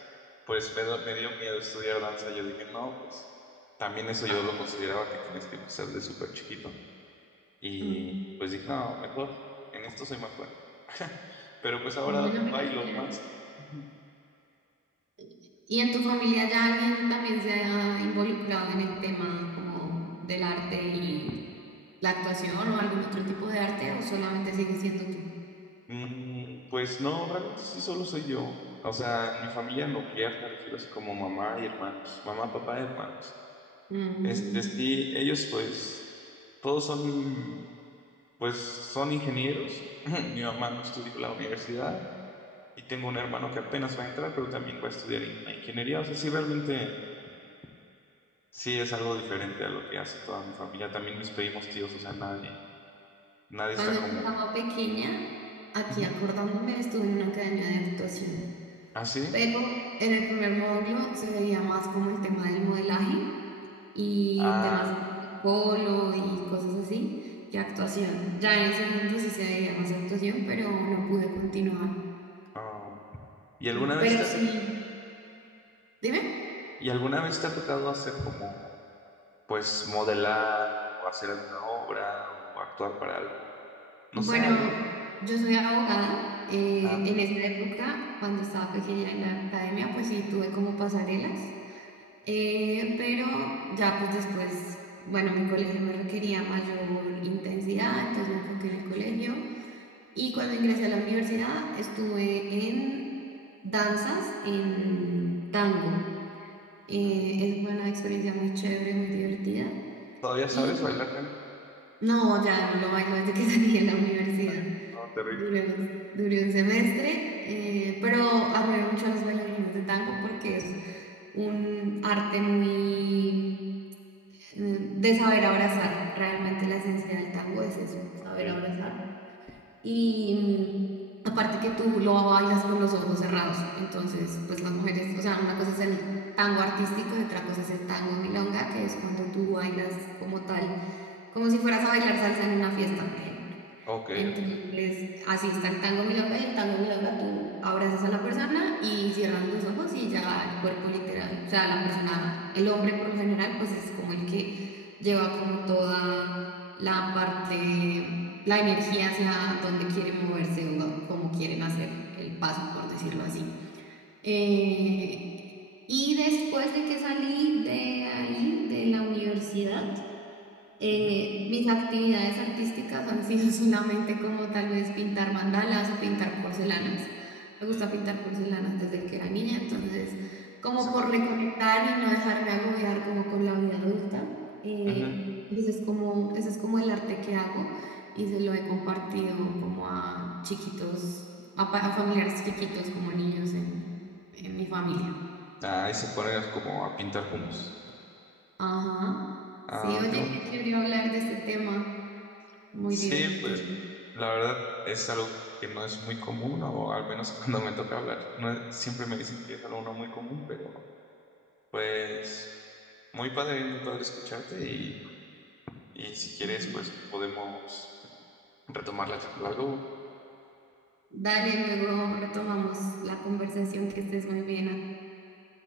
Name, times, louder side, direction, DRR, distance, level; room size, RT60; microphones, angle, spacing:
voice 1, 0.5-3.2 3.8-6.7 7.6-8.1 8.4-9.3 9.7-10.5 10.9-13.2 13.7-13.8 25.9-28.5 28.8-33.3 34.2-36.0 36.6-37.6 38.4-42.1 42.9-47.0 48.5-52.5 53.5-54.3 55.9-56.1 58.9-59.4 64.4-64.9 72.5-73.0 73.6-74.3 76.8-78.7 79.5-80.7 81.0-83.5 84.1-84.7 86.8-87.0 107.0-107.2 110.2-111.4 114.9-115.4 128.4-128.6 143.9-144.3 170.9-171.1 177.7-178.0 180.8-181.4 184.9-185.1 195.6-197.7 199.7-200.5 202.9-203.6 204.1-204.6 204.9-205.3 205.6-210.7 211.7-212.5 213.1-215.0 216.0-217.9 218.7-219.8, left 2 dB, 10° left, 1 dB, 0.7 m, -33 dB
voice 2, 12.0-12.5 12.8-13.0 15.2-15.3 15.7-21.3 22.0-25.2 33.9-34.8 53.8-55.2 55.7-58.5 59.3-59.7 60.0-63.3 63.9-65.1 65.4-67.1 67.5-72.0 73.7-74.8 76.0-76.3 84.1-84.8 85.2-86.2 86.5-91.4 91.7-91.9 92.3-94.6 95.1-99.4 100.1-103.1 103.6-106.1 106.9-109.8 110.5-110.8 112.0-114.9 115.3-121.1 121.3-123.6 124.4-129.0 129.8-130.8 131.2-136.1 136.4-141.0 141.3-143.4 143.8-143.9 144.1-156.3 156.8-163.5 164.2-165.3 165.9-169.9 170.8-184.3 184.6-185.2 185.5-191.2 191.5-193.9 194.3-195.1 197.3-197.5 198.6-199.2 199.8-201.9 202.7-203.7 216.4-216.7 221.1-224.8, right 3 dB, 55° right, 3 dB, 1.0 m, -28 dB
14.5 x 14.0 x 2.2 m, 2.8 s
head